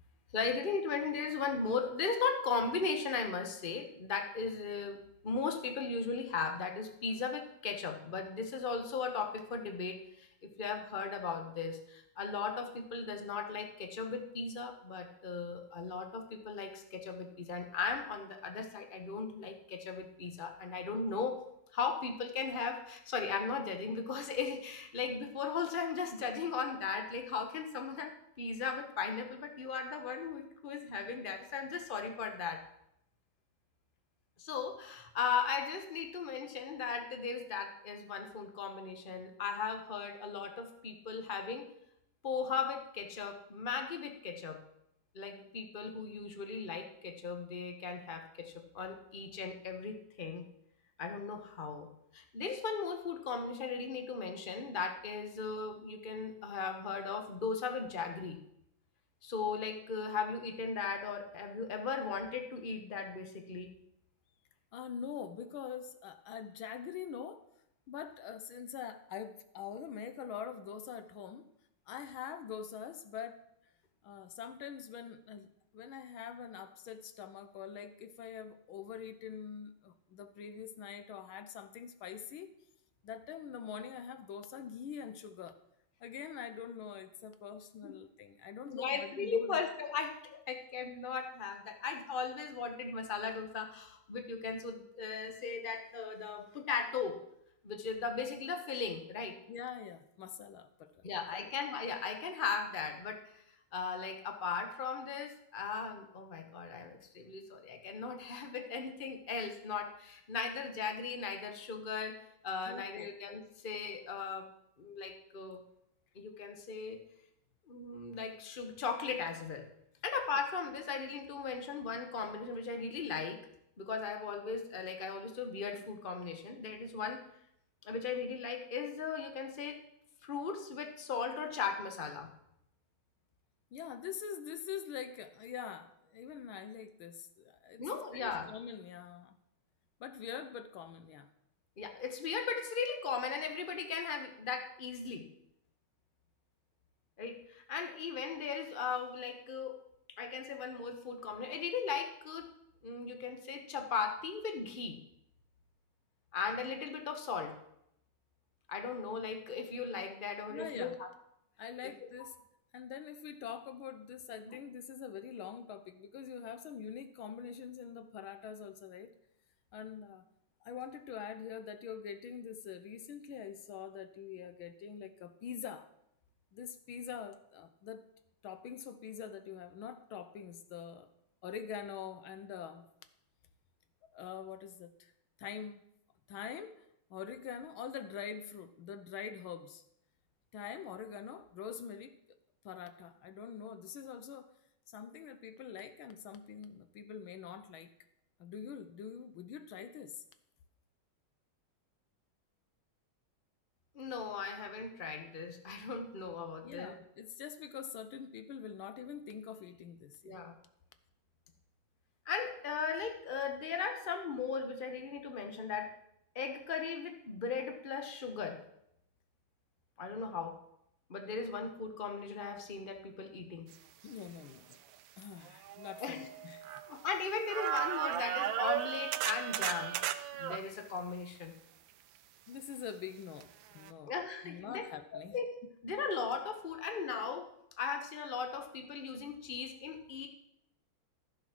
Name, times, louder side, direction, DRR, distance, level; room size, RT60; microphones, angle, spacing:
voice 1, 0.3-10.3 10.6-21.4 21.7-32.6 34.4-41.7 42.2-44.6 45.1-50.5 51.0-58.4 59.2-63.7 87.8-87.9 88.6-97.2 97.6-99.4 101.0-103.2 103.7-112.1 112.4-114.5 114.8-115.6 116.1-117.0 117.7-119.7 120.0-123.4 123.8-127.2 127.8-129.8 130.2-132.3 137.8-138.5 141.8-145.2 147.2-149.8 150.2-152.5 152.8-155.0 156.3-157.5 158.7-161.1 162.0-162.1 203.9-206.9 210.2-210.5 212.2-215.9 216.3-218.6 220.0-220.6 221.1-223.7 226.0-226.3 226.9-230.0 230.4-231.5 234.1-234.8 235.1-235.5 235.8-237.5 237.8-240.3, left 5 dB, 30° left, 5 dB, 1.1 m, -37 dB
voice 2, 64.7-67.4 67.9-71.5 71.9-73.4 74.0-82.5 83.0-85.6 86.0-89.6 99.5-101.1 101.3-101.5 112.7-113.1 133.7-137.8 138.1-139.4 140.0-141.3 160.5-161.0 161.6-162.3 162.7-169.1 169.7-170.3 170.6-175.9 176.5-178.1 178.4-181.1 181.4-182.9 184.0-185.1 185.4-185.8 186.3-186.8 187.1-189.8 190.5-192.4 192.6-194.5 194.9-197.9 198.4-200.2 206.6-210.5 224.0-224.8 225.2-226.8 232.5-234.1 234.4-235.4, left 8 dB, 80° left, 11 dB, 1.6 m, -45 dB
sound 1, 224.7-224.8 225.4-227.2 227.5-230.6 233.4-233.5 233.8-233.9, right 12 dB, 80° right, 1.3 m, -35 dB
13.5 x 7.2 x 6.0 m, 0.76 s
omnidirectional pair, 2.2 m